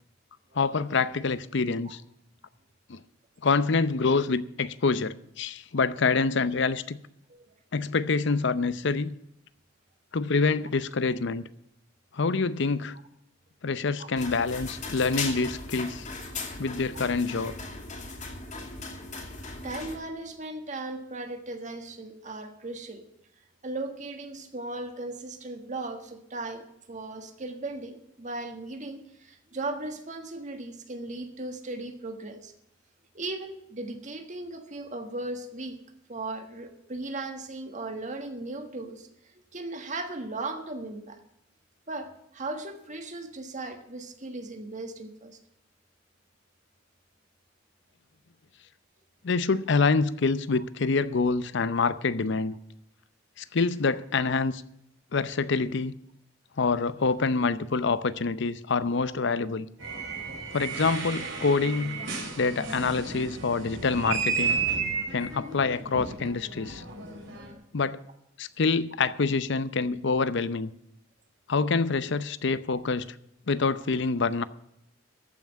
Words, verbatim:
offer practical experience. Confidence grows with exposure, but guidance and realistic expectations are necessary to prevent discouragement. How do you think freshers can balance learning these skills with their current job? Time management and prioritization are crucial. Allocating small, consistent blocks of time for skill building while meeting job responsibilities can lead to steady progress. Even dedicating a few hours a week for r- freelancing or learning new tools can have a long term impact. But how should freshers decide which skill is invested in first? They should align skills with career goals and market demand. Skills that enhance versatility or open multiple opportunities are most valuable. For example, coding, data analysis, or digital marketing can apply across industries. But skill acquisition can be overwhelming. How can freshers stay focused without feeling burnout?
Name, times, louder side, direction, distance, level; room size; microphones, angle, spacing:
voice 1, 0.5-2.0 2.9-3.0 3.4-7.0 7.7-9.1 10.1-11.5 12.1-13.0 13.6-16.1 16.6-17.5 49.2-52.6 53.4-54.6 55.1-55.9 56.6-59.7 60.5-62.0 62.4-64.6 65.1-66.8 67.7-68.0 68.4-70.7 71.5-73.2 73.5-74.4, left 4 dB, 65° left, 0.7 m, -26 dB
sound 1, 14.2-20.0, left 3 dB, 40° left, 2.3 m, -38 dB
voice 2, 19.6-23.0 23.6-32.5 33.1-35.8 36.1-41.2 41.9-45.4 50.6-50.7 67.4-67.5, right 2 dB, 40° right, 1.6 m, -37 dB
sound 2, 59.8-67.5, right 5 dB, 70° right, 3.6 m, -33 dB
14.5 x 6.0 x 8.7 m
head